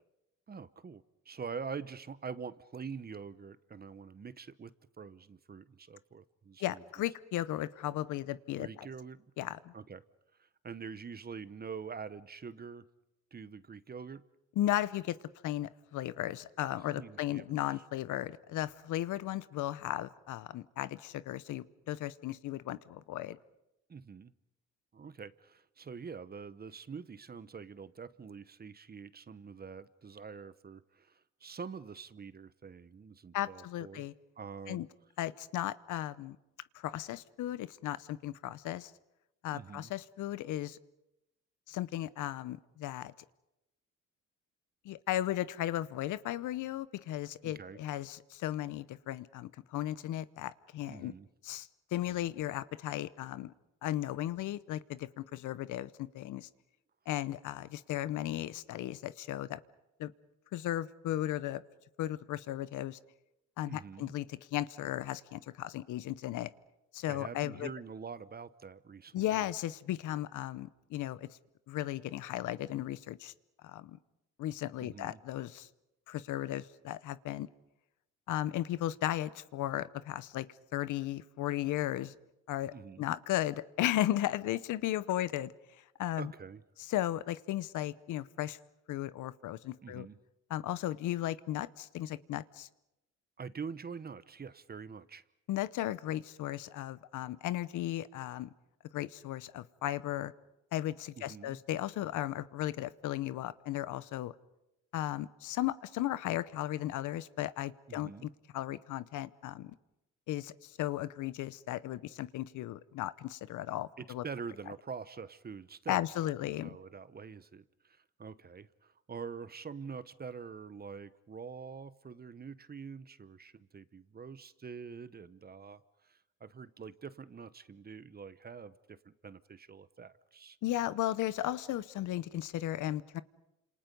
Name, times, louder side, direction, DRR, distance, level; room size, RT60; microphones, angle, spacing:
voice 1, 0.5-6.8 8.6-9.2 9.7-10.0 10.4-12.8 13.3-14.2 16.9-17.4 17.7-17.8 23.9-24.3 24.9-34.0 34.4-34.8 39.5-39.9 47.4-47.8 50.9-51.3 63.6-64.2 67.1-69.5 74.8-75.2 82.7-83.1 86.2-86.6 89.8-90.2 93.4-95.2 101.2-101.6 107.9-108.3 114.0-116.3 116.6-130.6, right 5 dB, 30° right, 16 dB, 1.0 m, -45 dB
voice 2, 6.6-8.9 9.4-9.7 14.6-15.2 15.4-23.4 33.3-34.1 34.7-34.9 35.2-36.4 36.7-38.9 39.4-40.8 41.7-43.1 44.8-51.1 51.4-53.5 53.8-56.5 57.1-59.6 60.0-60.1 60.5-61.6 62.0-63.0 63.6-66.5 66.9-67.7 69.1-71.3 71.7-73.3 73.6-74.0 74.4-75.7 76.1-77.5 78.3-80.5 80.7-82.1 82.5-85.5 86.0-86.3 86.8-88.6 88.9-90.1 90.5-92.7 95.5-98.5 98.9-100.3 100.7-104.3 104.9-109.7 110.3-114.2 115.9-116.8 130.6-133.2, left 13 dB, 85° left, 16 dB, 0.9 m, -35 dB
30.0 x 27.5 x 5.3 m, 0.92 s
cardioid pair, 90°, 30 cm